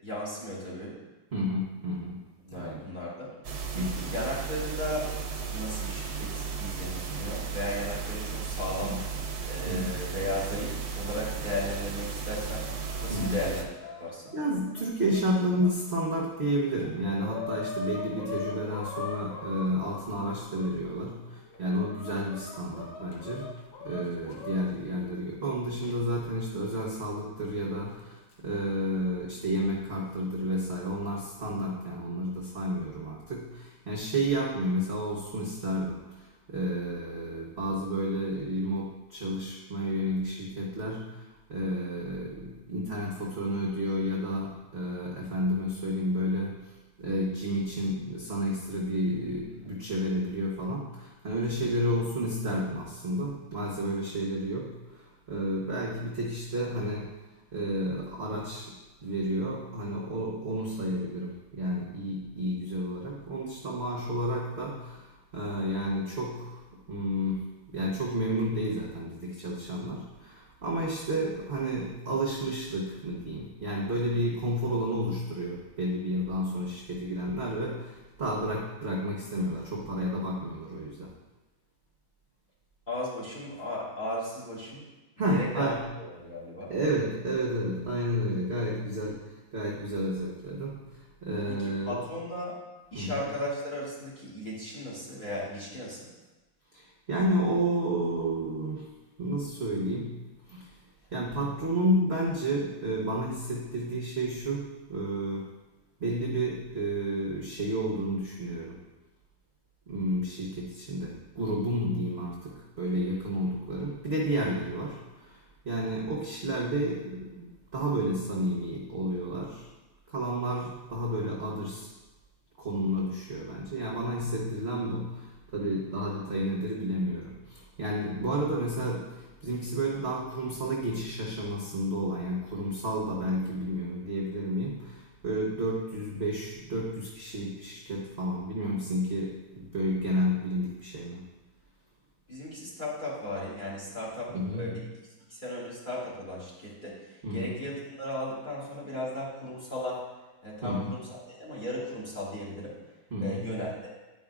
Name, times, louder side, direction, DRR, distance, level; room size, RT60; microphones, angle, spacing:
voice 1, 0.0-1.0 2.4-3.3 3.8-5.1 5.5-9.0 9.4-12.6 13.0-14.3 82.9-84.8 85.2-86.7 91.5-92.5 92.9-96.1 142.3-144.8 145.3-147.0 147.3-150.0 150.4-152.8 153.2-153.9, left 1 dB, 25° left, -7 dB, 2.0 m, -36 dB
voice 2, 1.3-2.8 3.7-4.1 8.8-9.1 9.6-9.9 13.1-13.4 14.3-23.5 23.8-46.6 47.0-57.1 57.5-58.8 59.0-81.1 85.2-85.9 86.7-89.2 89.5-92.0 92.9-93.2 96.7-98.9 99.2-100.2 100.5-100.7 101.1-105.5 106.0-108.8 109.9-119.7 120.1-121.9 122.6-141.3 144.3-144.8 147.2-147.6 150.6-150.9 153.1-153.5, equal, 45° right, -4 dB, 0.9 m, -31 dB
sound 1, 3.4-13.6, right 5 dB, 65° right, 1.1 m, -35 dB
Chicken rooster, 12.4-15.7 16.3-16.4 16.7-20.7 21.3-24.6 25.8-25.9 26.9-27.0 28.0-28.3, left 5 dB, 80° left, 1.7 m, -41 dB
10.5 x 5.3 x 2.4 m, 1.1 s
omnidirectional pair, 2.2 m